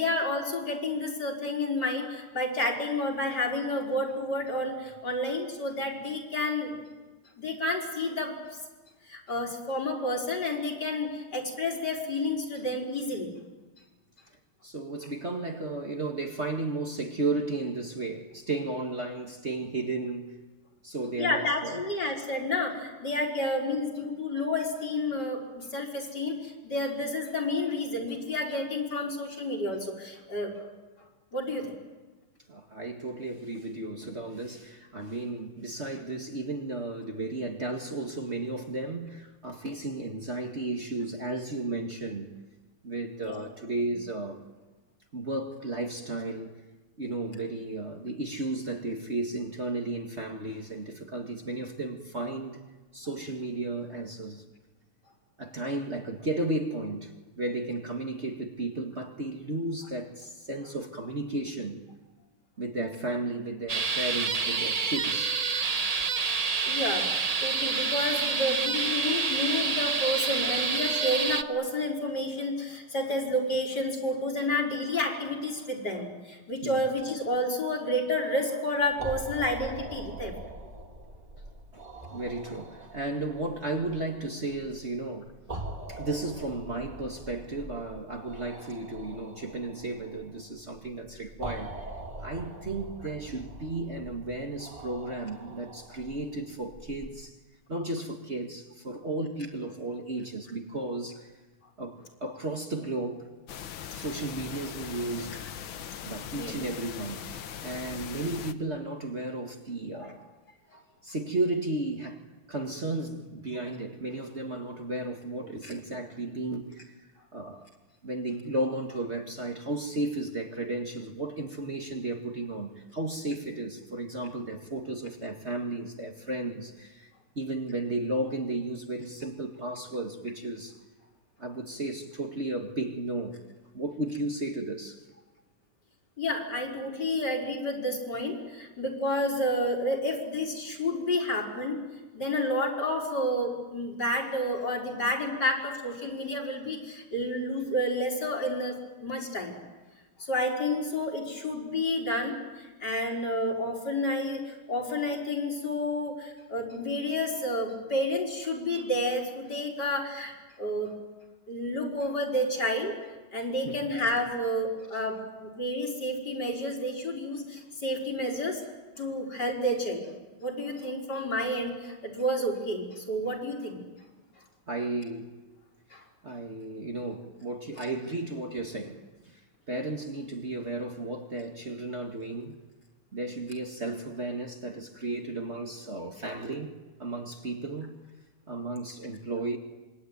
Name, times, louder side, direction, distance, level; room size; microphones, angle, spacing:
voice 1, 0.0-6.8 7.4-8.4 9.1-13.3 21.2-30.5 31.3-31.7 43.2-43.4 66.6-80.4 106.4-106.5 109.9-110.1 110.7-110.8 136.2-141.8 142.1-149.6 150.2-160.9 161.5-163.0 163.3-168.6 169.0-170.1 170.4-173.8 175.9-176.0, left 1 dB, 55° left, 5.2 m, -30 dB
voice 2, 14.6-20.4 20.8-21.9 32.5-42.3 42.8-44.4 45.1-46.5 47.0-52.6 52.9-54.4 55.4-61.8 62.6-65.4 76.6-76.8 81.7-81.9 82.1-85.4 85.9-91.9 92.2-97.4 97.7-101.3 101.8-103.3 103.9-105.4 106.0-110.2 111.0-112.2 112.5-116.8 117.3-117.7 118.0-127.1 127.4-130.8 131.4-133.4 133.7-135.0 163.6-163.9 164.9-165.0 174.7-175.3 176.2-179.4 179.7-182.6 183.1-188.0 188.5-189.6, right 2 dB, 35° right, 2.0 m, -34 dB
sound 1, 63.7-71.4, right 4 dB, 70° right, 0.3 m, -28 dB
sound 2, 78.9-97.1, right 2 dB, 20° right, 2.0 m, -43 dB
sound 3, 103.5-108.5, left 9 dB, 75° left, 1.9 m, -40 dB
26.5 x 24.0 x 9.5 m
omnidirectional pair, 2.3 m